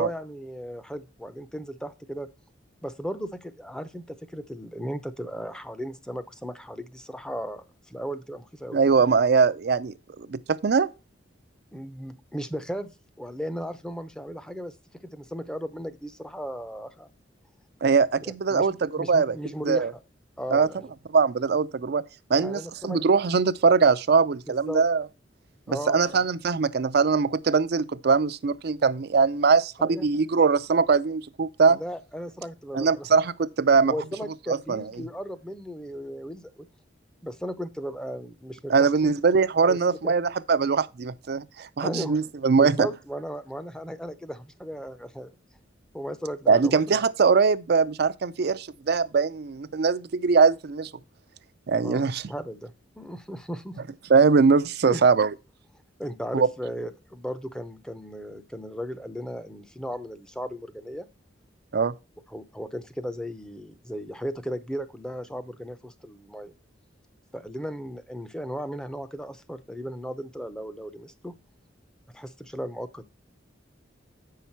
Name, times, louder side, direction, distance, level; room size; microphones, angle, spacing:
voice 1, 0.0-2.3 2.8-8.8 11.7-14.7 15.1-17.1 18.5-18.7 19.0-19.9 20.4-20.9 22.3-23.0 24.5-24.8 25.7-26.2 29.8-30.0 31.7-33.1 33.8-36.7 37.2-39.1 39.6-40.1 41.8-42.2 42.6-45.3 45.9-47.0 51.8-53.8 54.9-55.0 56.0-61.1 62.3-66.5 67.3-71.3 72.1-73.1, equal, 5° left, 0.6 m, -36 dB
voice 2, 8.7-10.9 17.8-19.4 19.6-19.9 20.5-20.7 21.1-22.0 22.3-25.0 25.7-31.8 32.7-33.9 34.5-34.9 38.7-42.9 46.5-50.9 51.7-52.2 54.1-55.3 56.3-56.5 61.7-61.9, right 5 dB, 55° right, 0.5 m, -22 dB
8.2 x 5.7 x 4.5 m
head